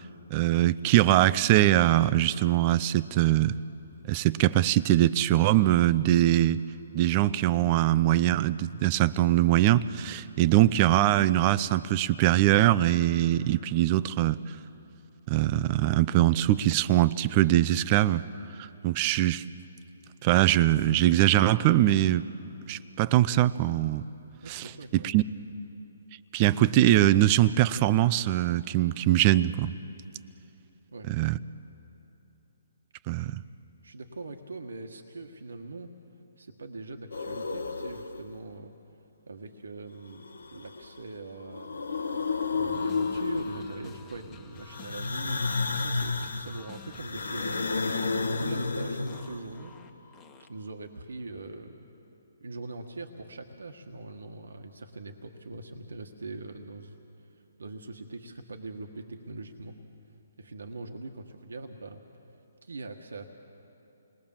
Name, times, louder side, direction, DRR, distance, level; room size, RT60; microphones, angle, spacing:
voice 1, 0.3-3.6 4.1-6.6 6.9-14.4 15.3-18.2 18.6-19.4 20.2-22.2 22.7-24.0 24.5-24.6 24.9-25.2 26.3-29.7 31.1-31.4 33.1-33.4, right 14 dB, 30° right, 17 dB, 0.6 m, -22 dB
voice 2, 24.4-25.1 30.9-31.1 33.2-33.3 33.8-35.9 36.4-38.7 39.3-40.3 40.5-41.8 42.5-50.1 50.4-51.9 52.4-59.8 60.4-62.0 62.6-63.3, right 3 dB, 80° right, 4 dB, 1.5 m, -42 dB
sound 1, 37.1-38.4 40.1-41.0 41.4-43.9 44.7-49.6, left 4 dB, 85° left, 1.2 m, -32 dB
sound 2, 42.7-50.8, left 4 dB, 20° left, 1.4 m, -50 dB
28.5 x 20.5 x 7.4 m, 2.9 s
hypercardioid pair, 145°, 0 cm